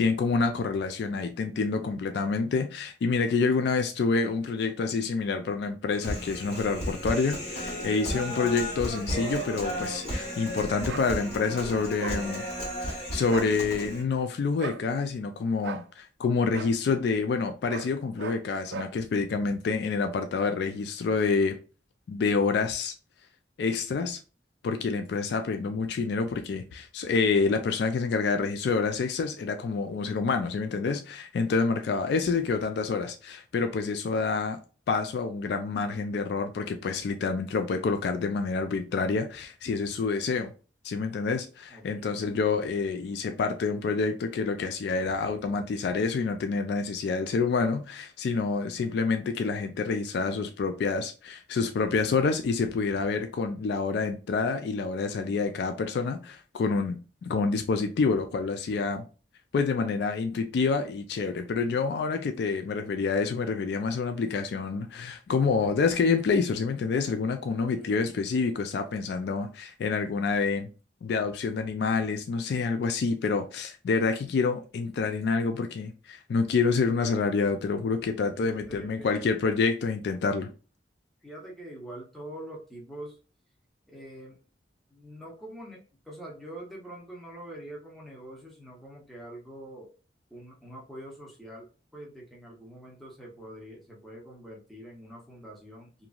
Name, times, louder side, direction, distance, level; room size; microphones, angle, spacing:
voice 1, 0.0-12.4 12.8-21.6 22.1-22.9 23.6-24.2 24.6-34.6 34.9-40.5 40.8-59.0 59.5-70.7 71.0-80.5, left 4 dB, 65° left, 0.3 m, -27 dB
Human voice, 6.0-14.0, equal, 40° left, 1.3 m, -34 dB
sound 1, 10.9-11.1 12.0-12.2 13.2-13.5 14.6-14.8 15.6-15.9 16.5-16.7 17.7-17.9 18.2-18.4 18.7-18.9, right 5 dB, 65° right, 0.3 m, -37 dB
voice 2, 41.7-42.1 67.6-68.0 78.4-79.3 81.2-83.2 83.9-84.4 84.9-89.9 90.3-91.7 91.9-96.1, right 1 dB, ahead, 0.6 m, -44 dB
2.9 x 2.5 x 2.3 m
head